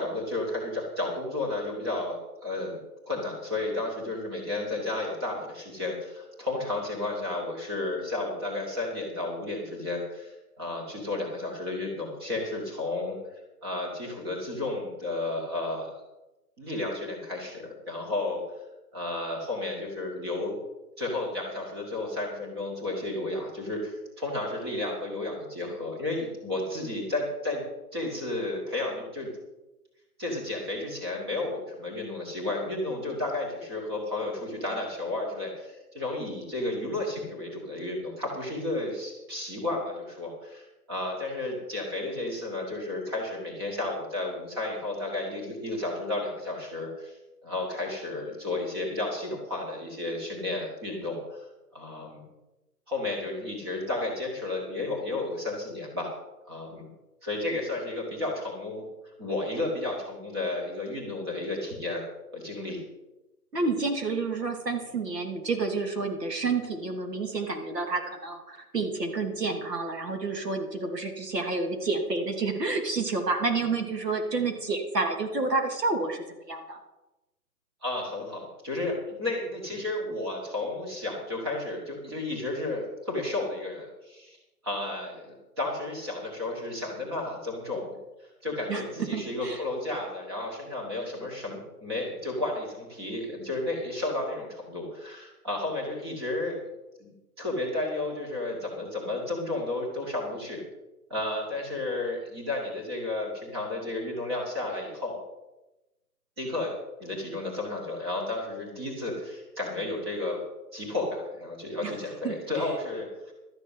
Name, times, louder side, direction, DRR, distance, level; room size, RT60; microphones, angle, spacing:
voice 1, 0.0-2.7 3.1-13.2 13.6-15.9 16.6-18.4 18.9-20.6 21.0-27.6 27.9-29.3 30.2-47.2 47.4-51.5 51.7-52.2 52.9-56.1 56.5-56.9 57.2-62.0 62.3-62.8 77.8-84.4 84.6-87.9 88.4-96.6 97.0-97.1 97.4-100.6 101.1-105.2 106.4-106.7 107.0-110.4 110.7-113.3, left 2 dB, 15° right, -2 dB, 1.9 m, -32 dB
voice 2, 63.5-76.8 88.7-88.8 89.1-89.6 111.8-111.9 112.2-112.7, right 3 dB, 90° right, 4 dB, 3.0 m, -29 dB
13.0 x 6.9 x 8.1 m, 1.0 s
hypercardioid pair, 175°, 47 cm